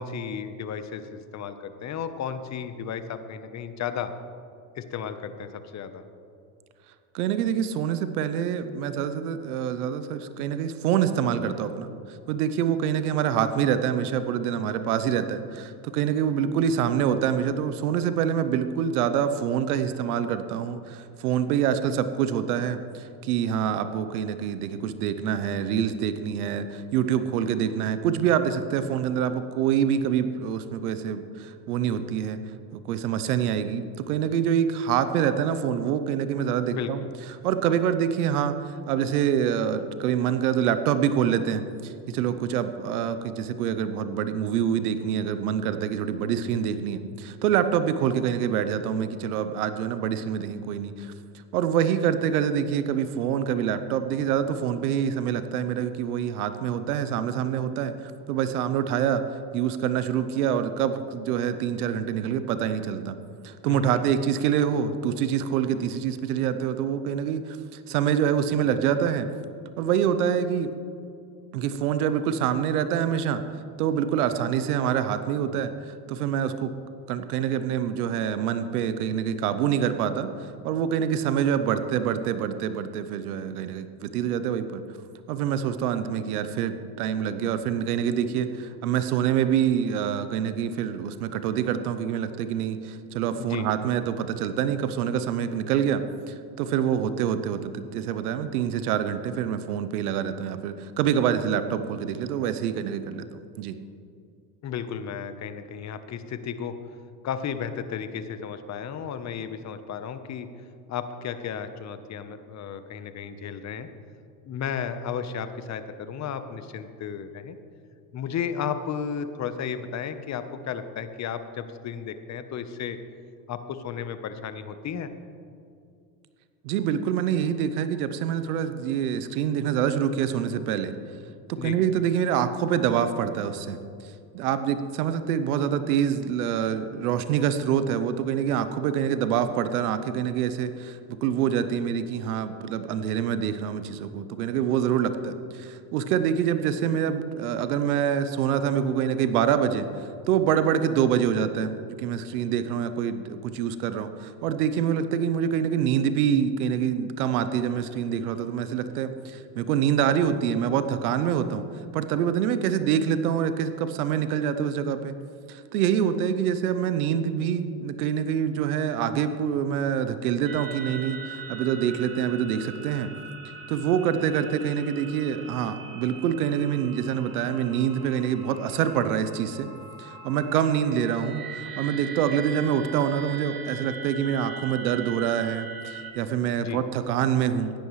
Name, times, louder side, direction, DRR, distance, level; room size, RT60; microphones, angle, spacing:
voice 1, 0.0-4.1 4.7-6.0 36.7-37.1 63.7-64.0 93.4-93.7 104.6-106.7 107.2-110.5 110.9-113.9 114.4-117.6 118.1-123.0 123.5-125.1 131.6-131.8 186.6-186.8, left 7 dB, 40° left, 10 dB, 0.9 m, -34 dB
voice 2, 7.1-11.9 12.3-32.4 32.7-37.0 37.4-51.1 51.5-59.2 59.5-63.2 63.4-69.3 69.8-70.7 71.5-73.4 73.8-76.7 77.1-84.8 85.3-103.8 126.6-130.9 131.5-133.8 134.3-149.9 150.3-161.6 161.9-165.1 165.5-173.1 173.7-179.7 180.0-187.7, right 9 dB, 85° right, 11 dB, 0.8 m, -26 dB
sound 1, 170.4-186.1, right 6 dB, 55° right, 1.8 m, -41 dB
15.5 x 10.0 x 3.2 m, 2.4 s
supercardioid pair, 90°, 43 cm